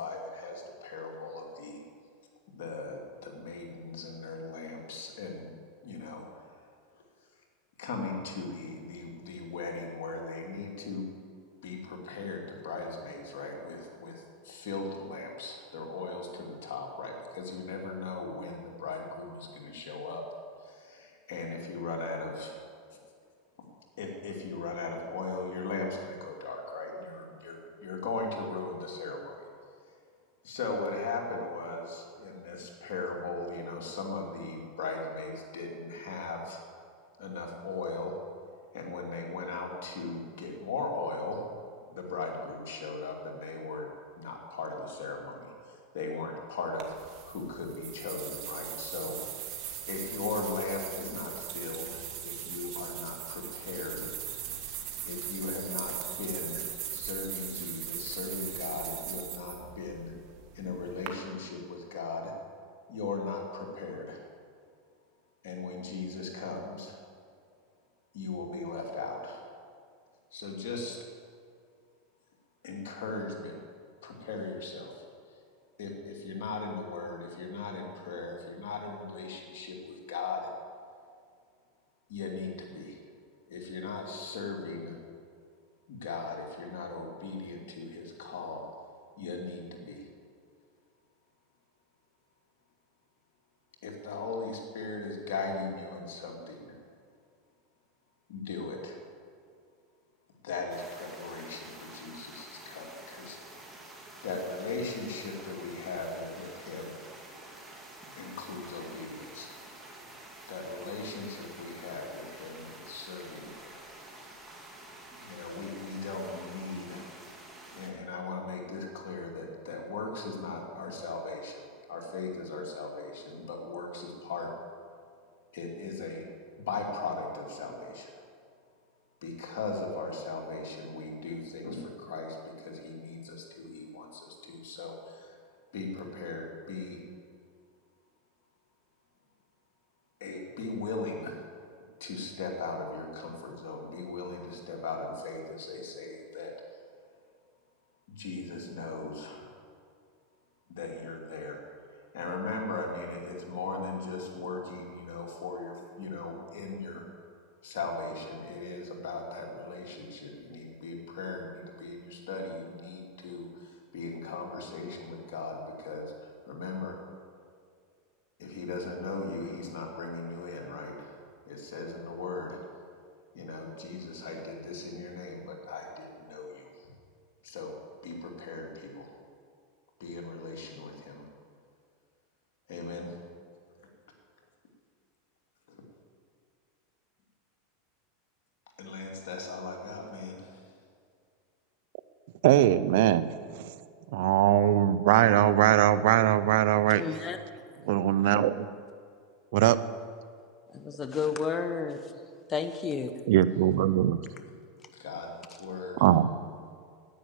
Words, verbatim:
five, it has the parable of the, the, the maidens and their lamps and, you know, coming to the, the, the wedding where they need to be prepared, the bridesmaids, right, with, with filled lamps, their oils to the top, right, because you never know when the bridegroom is going to show up. And if you run out of, if, if you run out of oil, your lamp's going to go dark, right, you're, you're, you're going to ruin the ceremony. So what happened was, in this parable, you know, some of the bridesmaids didn't have enough oil, and when they went out to get more oil, the bridegroom showed up and they were not part of the ceremony. They weren't part of who could be chosen, right? So if your lamp is not filled, if you are not prepared, if you have not been serving Jesus, serving God, if you have not been in a relationship with God, you're not prepared. And when Jesus comes, you will be left out. So just encouragement, prepare yourself. If, if you're not in the Word, if you're not in prayer, if you're not in a relationship with God, you need to be. If you're not serving God, if you're not obedient to His call, you need to be. If the Holy Spirit is guiding you in something, do it. That is preparation for Jesus' coming. That relationship that we have with Him includes obedience. That relationship we have with Him is serving. You know, we, we don't need, and I want to make this clear, that, that works is not our salvation. Our faith is our salvation, but works is part, it is a byproduct of salvation. Because of our salvation, we do things for Christ because He needs us to, He wants us to. So be prepared, be, a, be willing to step out of your comfort zone. Be willing to step out in faith, as they say, that Jesus knows that you're there. And remember, I mean, it's more than just working, you know, for your, you know, in your salvation. It is about that relationship. You need to be in prayer, you need to be in your study, you need to be in conversation with God, because remember, if He doesn't know you, He's not bringing you in, right? It says in the Word, you know, Jesus, I did this in your name, but I didn't know you. So be prepared, people. Be in relation with Him. Amen. And Lance, that's all I got, man. Amen. All right, all right, all right, all right, all right. What on now? What up? That was a good word. Thank you. Yes, Lord. God's word. Oh.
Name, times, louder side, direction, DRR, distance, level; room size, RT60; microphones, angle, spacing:
voice 1, 0.0-1.8 2.5-5.5 5.8-6.6 6.9-7.0 7.8-11.1 11.6-20.2 20.6-22.6 23.6-23.7 24.0-29.5 30.4-36.6 37.2-38.1 38.7-41.4 41.9-43.9 44.2-54.1 55.0-60.1 60.5-62.3 62.9-64.2 65.4-67.0 68.1-69.5 70.3-71.0 72.6-73.6 74.0-75.4 75.8-80.5 82.1-83.0 83.5-85.0 85.9-88.7 89.2-90.1 93.8-96.8 98.3-99.0 100.4-103.7 104.2-107.0 108.1-109.5 110.5-113.7 114.0-114.3 115.2-117.1 117.7-124.5 125.5-126.2 126.6-128.1 129.2-135.4 135.7-137.0 140.2-141.4 142.0-146.8 148.1-149.5 150.7-151.6 151.9-157.1 157.6-167.0 168.4-172.6 173.3-176.9 177.4-177.8 178.0-179.1 180.0-181.2 182.7-183.2 183.8-183.9 185.7-185.8 188.8-190.8 204.9-206.1, left 4 dB, 80° left, 1 dB, 2.7 m, -38 dB
sound 1, 46.8-61.1, right 11 dB, 55° right, 1.5 m, -39 dB
sound 2, 100.7-117.9, right 2 dB, 15° right, 3.1 m, -49 dB
voice 2, 192.4-193.7 194.1-197.0 197.8-198.7 199.5-199.8 203.3-204.2 206.0-206.3, right 12 dB, 70° right, 16 dB, 0.5 m, -22 dB
voice 3, 196.9-197.4 200.7-202.1 202.5-203.1, left 6 dB, 30° left, 8 dB, 1.0 m, -31 dB
10.0 x 9.5 x 9.5 m, 2.2 s
hypercardioid pair, 110°, 0 cm